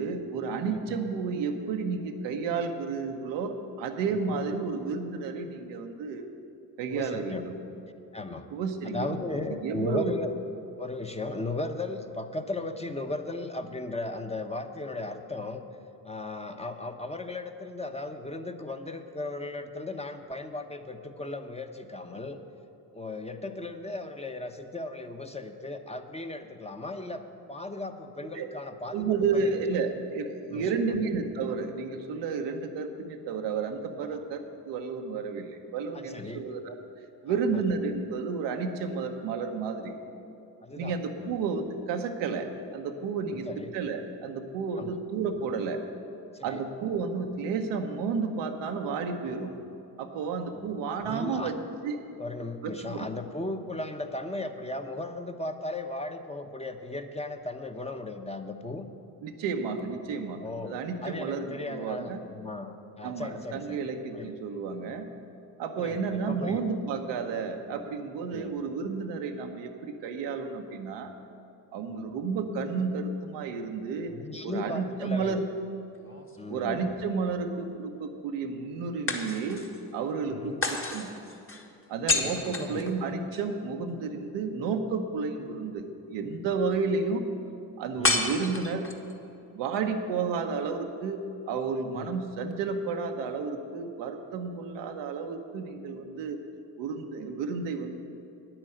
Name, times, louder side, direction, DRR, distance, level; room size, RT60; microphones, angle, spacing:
voice 1, 0.0-6.3 6.8-7.6 8.5-9.2 9.5-10.1 28.3-28.5 28.9-36.8 37.2-39.9 40.8-43.5 43.7-45.8 46.4-49.5 50.0-51.5 51.8-52.0 52.6-53.1 59.2-62.2 63.0-65.1 65.6-71.1 71.7-74.1 74.4-75.4 76.5-79.6 79.9-81.1 81.9-87.2 87.8-88.9 89.5-91.2 91.5-96.4 96.8-98.0, right 5 dB, 85° right, 4 dB, 1.0 m, -31 dB
voice 2, 6.9-7.4 8.1-8.5 8.8-10.3 10.8-15.7 16.0-22.4 22.9-27.2 27.5-29.6 30.5-30.9 34.1-34.2 35.9-36.4 37.5-37.7 40.6-41.3 43.5-43.7 44.7-45.0 46.3-46.6 50.5-50.7 51.0-51.5 52.2-58.8 60.4-63.8 64.1-64.4 65.7-66.7 68.3-68.5 71.9-72.1 74.1-75.4 76.4-77.0 80.3-80.7 82.1-82.9 88.0-88.2 91.9-92.1, left 2 dB, 15° left, 6 dB, 1.0 m, -36 dB
sound 1, 76.0-77.0 79.1-79.8 80.6-83.5 88.0-89.1, left 3 dB, 30° left, 1.5 m, -31 dB
9.7 x 9.0 x 7.8 m, 2.8 s
supercardioid pair, 50°, 42 cm